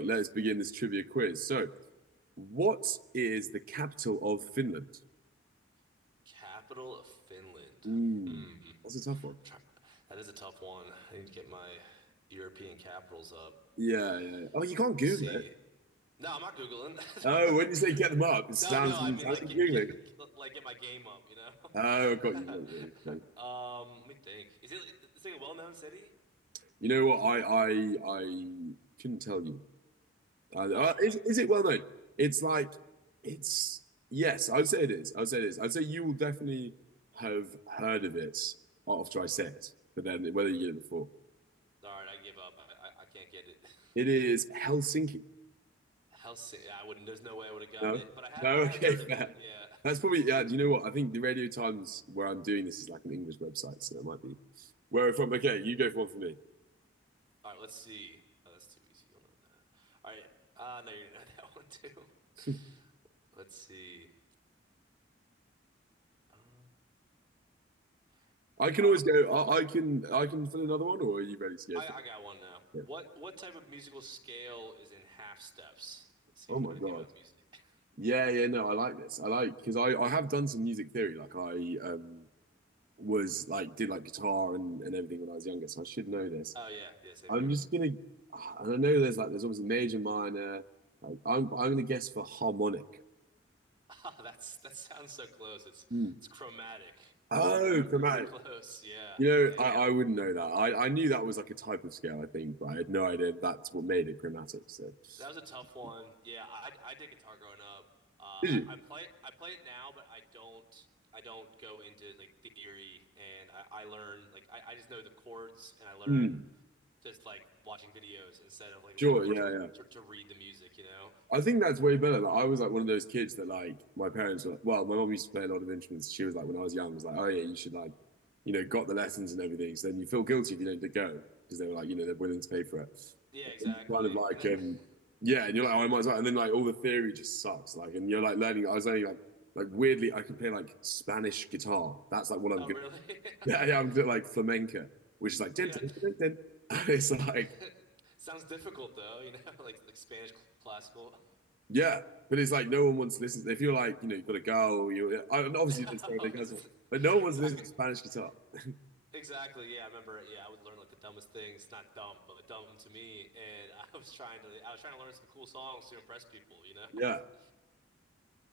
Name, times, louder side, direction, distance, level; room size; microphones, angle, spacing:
voice 1, 0.0-1.7 2.4-4.9 7.8-8.4 8.8-9.4 13.8-15.4 17.2-19.9 21.7-23.2 26.8-28.8 29.0-29.6 30.5-31.8 32.2-32.7 33.2-33.8 34.1-36.7 37.2-38.5 38.9-39.7 40.0-41.1 44.0-45.2 47.8-48.0 48.4-49.3 49.8-54.4 54.9-56.4 62.5-62.6 68.6-71.8 72.7-72.8 76.5-77.1 78.0-82.3 83.0-86.5 87.3-88.0 88.3-90.6 91.0-92.8 95.9-96.2 97.3-98.3 99.2-105.2 108.4-108.7 116.1-116.4 119.0-119.7 121.3-127.9 128.5-131.2 131.5-132.9 133.6-134.8 135.2-139.2 139.6-142.6 143.5-144.9 145.2-145.7 146.0-146.4 146.7-147.5 151.7-152.0 152.3-156.6 156.9-158.8 166.9-167.2, right 3 dB, 50° right, 1.0 m, -31 dB
voice 2, 6.2-8.8 9.1-13.5 14.0-14.6 15.0-15.5 16.2-18.2 18.6-19.8 20.2-26.2 30.7-31.2 41.8-44.0 46.1-49.8 57.4-59.2 59.5-60.3 60.5-62.1 62.4-62.9 63.3-64.2 66.3-66.7 68.1-68.3 68.8-69.0 71.7-76.1 76.3-77.8 86.5-87.5 93.9-99.7 105.2-107.9 108.2-110.9 111.1-112.3 112.5-116.4 117.0-119.5 119.7-121.2 133.3-134.8 142.6-144.0 145.6-146.0 147.4-147.7 148.0-151.3 155.7-156.7 156.9-157.6 158.1-158.3 159.1-167.0, right 2 dB, 25° right, 3.0 m, -48 dB
25.5 x 22.5 x 9.8 m
head